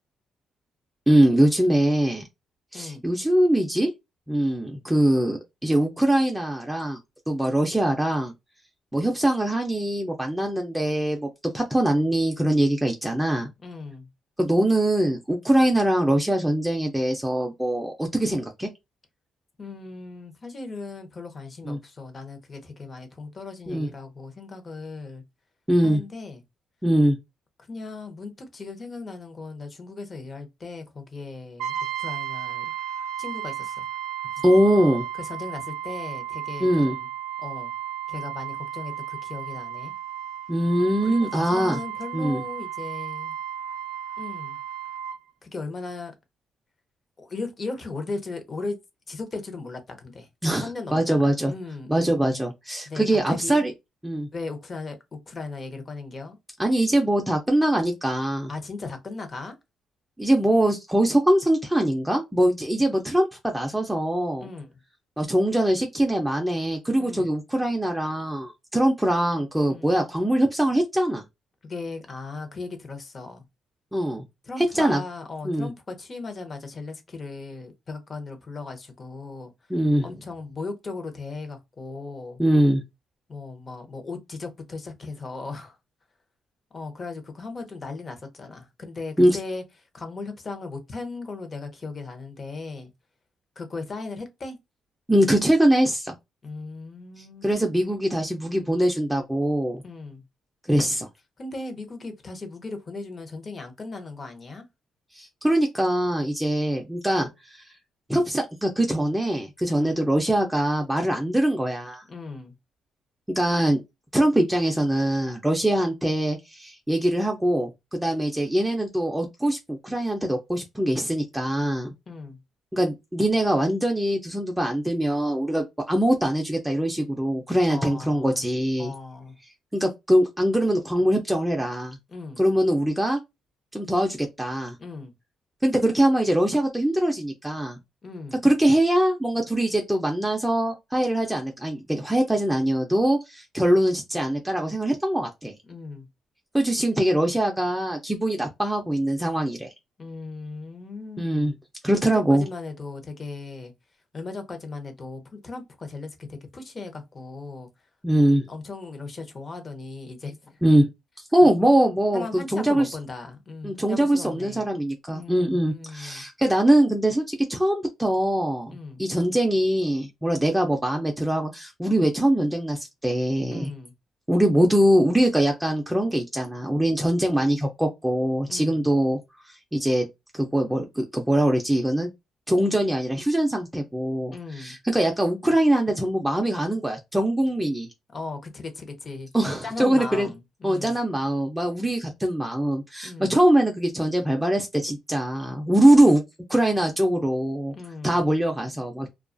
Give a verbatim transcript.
음, 요즘에, 음, 요즘이지? 음, 그, 이제 우크라이나랑 또 뭐 러시아랑 뭐 협상을 하니, 뭐 만났는데, 뭐 또 파토 났니, 그런 얘기가 있잖아. 음. 그 너는 우크라이나랑 러시아 전쟁에 대해서 뭐 어떻게 생각해? 음, 사실은 별로 관심이 음, 없어. 나는 그게 되게 많이 동떨어진 음, 얘기라고 생각을 음, 하는데, 음, 그냥 문득 지금 생각나는 건 나 중국에서 일할 때 거기에 우크라이나 친구가 있었어. 오, 그 전쟁 났을 때 되게 음, 좀, 어, 걔가 많이 걱정했던 그 기억이 나네. 음, 그리고 아, 나서는 음, 별로 이제, 음, 그게 얼마나 어, 이렇게, 이렇게 오래될 줄, 오래 지속될 줄은 몰랐다, 근데. 삼 년 맞아, 넘었잖아. 맞아, 음, 맞아, 음. 맞아. 네, 그게 갑자기 앞살이, 음, 왜 우크라이나, 우크라이나 얘기를 꺼낸겨? 아니, 이제 뭐 다 끝나가니까. 아, 진짜 다 끝나가? 이제 뭐 거의 소강 상태 아닌가? 뭐 이제, 이제 뭐 트럼프가 나서서 응, 막 종전을 시키네 마네. 그리고 저기 응, 우크라이나랑 트럼프랑 그 응. 뭐야 광물 협상을 했잖아. 그게, 아, 그 얘기 들었어. 어, 했잖아. 트럼프가, 어, 음, 트럼프가 취임하자마자 젤렌스키를 백악관으로 불러가지고 음, 엄청 모욕적으로 대해갖고, 음, 뭐, 뭐, 뭐, 옷 지적부터 시작해서 어, 그래가지고 그거 한번 좀 난리 났었잖아. 근데 음, 그때 광물 협상을 못한 걸로 내가 기억이 나는데, 그거에 사인을 했대? 음, 그 최근에 했어. 그래서 음, 미국이 다시 무기 보내준다고 음. 그랬어. 근데 미국이 다시 무기를 보내주면 전쟁이 안 끝나는 거 아니야? 그러니까 이제 그러니까 협상 그러니까 그 전에 그 전에도 음, 러시아가 말을 안 들은 거야. 음, 그러니까 트럼프 입장에서는 러시아한테 얘기를 하고 그다음에 이제 얘네는 또 얻고 싶고 우크라이나한테도 얻고 싶은 게 있으니까 음, 그러니까 니네가 완전히 두 손 두 발 안 들면 우리가 뭐 아무것도 안 해주겠다 이런 식으로 우크라이나한테는 그런 어, 거지. 어, 그러니까 그, 안 그러면 광물 협정을 해라. 음, 그러면은 우리가 좀 도와주겠다. 음, 근데 그렇게 하면 이제 러시아가 또 힘들어지니까. 그러니까 음, 그렇게 해야 뭔가 둘이 이제 또 만나서 화해를 하지 않을까. 아니, 그러니까 화해까지는 아니어도 결론은 짓지 않을까라고 생각을 했던 것 같아. 음, 그래서 지금 되게 러시아가 기분이 나빠하고 있는 상황이래. 음. 음, 얼마 그렇더라고. 전까지만 해도 되게, 얼마 전까지만 해도 트럼프가 젤렌스키 되게 푸시해갖고, 음, 엄청 러시아 좋아하더니 이제 음. 어, 뭐, 뭐, 뭐, 사람 그 한치 앞을 종잡을 못 수, 본다. 음, 음, 종잡을 종잡을 수가 수 없는 없네. 사람이니까. 음, 음, 음. 음, 그 나는 근데 솔직히 처음부터 음, 이 전쟁이, 뭐라 내가 뭐 마음에 들어하고, 우리 왜 처음 전쟁 났을 때, 음, 우리 모두, 우리가 약간 그런 게 있잖아. 우린 전쟁 많이 겪었고, 음, 지금도 이제 그 뭐, 뭐, 그, 그 뭐라 그랬지, 이거는? 종전이 아니라 휴전 상태고. 음. 그러니까 약간 우크라이나한테 전부 마음이 가는 거야. 전 국민이. 어, 그치, 그치, 그치. 짠한 저번에 그랬, 마음. 어, 음, 짠한 마음, 막 우리 같은 마음. 막 음, 처음에는 그게 전쟁 발발했을 때 진짜 우르르 우- 우크라이나 쪽으로 다 음, 몰려가서 막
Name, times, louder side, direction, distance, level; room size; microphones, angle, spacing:
voice 1, 1.1-2.2 2.7-3.9 4.3-7.0 7.3-8.3 8.9-11.3 11.5-13.5 14.4-18.7 21.6-21.8 23.7-23.9 25.7-26.0 26.8-27.2 34.4-35.0 36.6-37.0 40.5-41.8 42.1-42.4 50.4-51.5 51.9-53.7 54.0-54.3 56.6-58.5 60.2-64.5 65.2-71.2 73.9-74.2 74.6-75.0 75.4-75.7 79.7-80.1 82.4-82.8 89.2-89.4 95.1-96.1 97.2-99.8 100.7-101.1 105.1-107.7 108.1-112.0 113.3-113.8 114.1-121.9 122.7-128.9 129.7-132.0 132.4-133.2 133.7-134.8 135.6-137.8 138.4-145.5 146.5-149.7 151.2-151.5 151.8-152.4 158.0-158.4 160.6-160.9 161.3-162.9 163.6-173.7 174.3-179.2 179.5-180.1 180.3-182.1 182.5-187.9 189.3-190.3 190.6-196.2 196.5-197.7 198.0-199.1, right 1 dB, 5° right, 0.4 m, -22 dB
voice 2, 13.6-14.1 19.6-25.2 25.8-26.4 27.7-31.7 32.0-32.7 33.2-33.9 35.1-37.1 37.4-37.7 38.1-39.9 41.0-43.3 44.2-44.6 45.4-46.1 47.2-48.8 49.1-52.4 52.9-53.6 54.3-56.4 58.5-59.6 64.4-64.7 67.0-67.3 69.7-69.9 71.6-73.4 74.5-79.5 80.0-82.4 83.3-85.8 86.7-89.6 89.9-92.9 93.6-94.6 96.4-97.7 99.8-100.2 101.4-104.7 109.7-110.0 112.1-112.5 122.1-122.4 127.7-128.4 128.8-129.4 132.1-132.4 134.8-135.1 138.0-138.4 145.7-146.1 150.0-151.5 151.9-153.7 154.1-157.7 158.5-160.5 162.1-164.6 165.1-166.2 168.7-169.0 173.5-173.9 178.5-178.8 184.3-184.8 188.1-189.3 189.6-191.0 193.0-193.3 197.7-198.2, left 3 dB, 35° left, 0.7 m, -37 dB
Brass instrument, 31.6-45.2, right 10 dB, 90° right, 0.3 m, -34 dB
2.3 x 2.3 x 2.5 m
cardioid pair, 90°, 0 cm